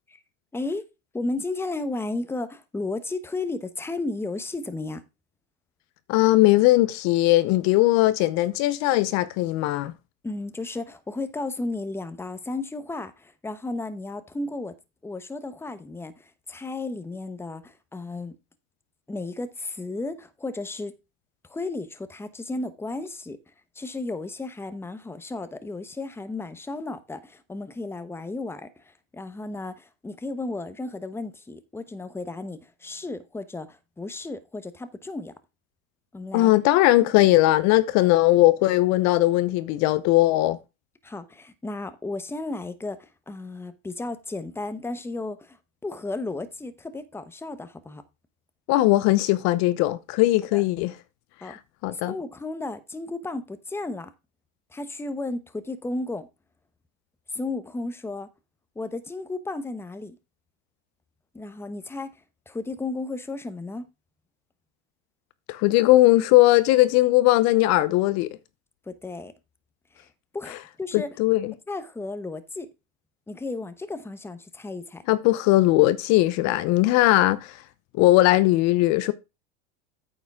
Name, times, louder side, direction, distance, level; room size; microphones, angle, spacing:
voice 1, 0.5-0.8 1.1-5.0 10.2-14.7 15.0-18.3 19.1-20.9 21.5-23.4 23.8-35.3 36.1-36.5 37.0-37.1 41.0-45.6 45.8-48.0 50.5-50.6 51.4-51.6 51.9-54.1 54.7-56.3 57.3-58.3 58.8-60.2 61.3-62.1 62.5-63.8 68.9-69.3 69.9-70.0 70.3-71.1 71.7-72.7 73.3-75.0, left 2 dB, 5° left, 0.9 m, -34 dB
voice 2, 6.1-9.9 36.3-40.6 48.7-50.9 51.4-51.6 51.8-52.1 65.5-68.3 70.9-71.5 75.1-77.6 77.9-79.1, left 17 dB, 55° left, 0.8 m, -19 dB
9.0 x 7.1 x 3.6 m
supercardioid pair, 110°, 34 cm